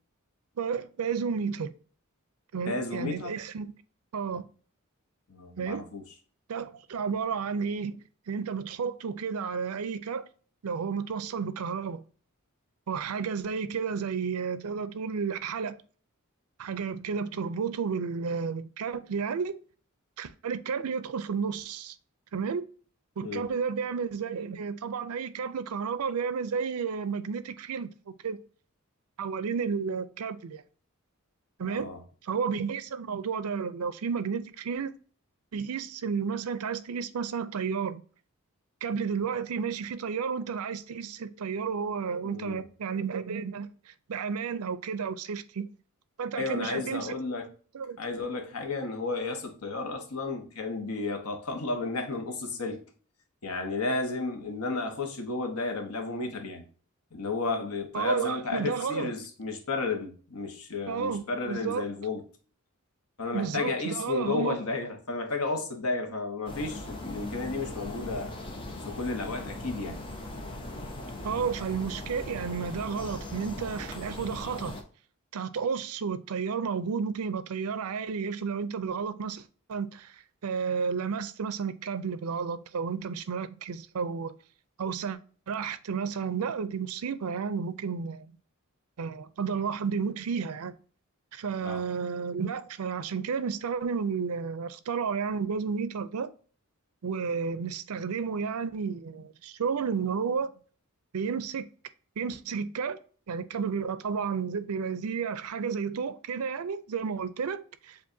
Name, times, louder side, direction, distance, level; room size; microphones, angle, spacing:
voice 1, 0.6-1.7 2.5-3.7 4.1-4.4 5.6-5.9 6.5-8.0 8.3-10.3 10.6-12.0 12.9-15.8 16.6-19.6 20.2-22.0 22.3-22.6 23.2-28.4 29.2-30.6 31.6-31.9 32.2-34.9 35.5-38.0 38.8-45.7 46.2-47.1 47.7-48.0 57.9-59.1 60.9-61.9 63.3-64.6 71.2-74.7 75.3-84.3 84.8-85.2 85.5-88.3 89.0-90.7 91.3-96.3 97.0-100.5 101.1-101.6 102.2-103.0 103.3-108.0, right 6 dB, 90° right, 0.5 m, -32 dB
voice 2, 2.7-3.3 5.3-6.0 23.2-23.4 31.7-32.0 42.2-42.6 46.3-47.5 48.0-52.8 53.4-56.7 57.1-62.2 63.2-68.4 68.8-70.0 91.6-91.8, left 3 dB, 85° left, 1.1 m, -33 dB
sound 1, 66.5-74.8, left 1 dB, 25° left, 0.9 m, -39 dB
7.2 x 2.5 x 2.7 m
head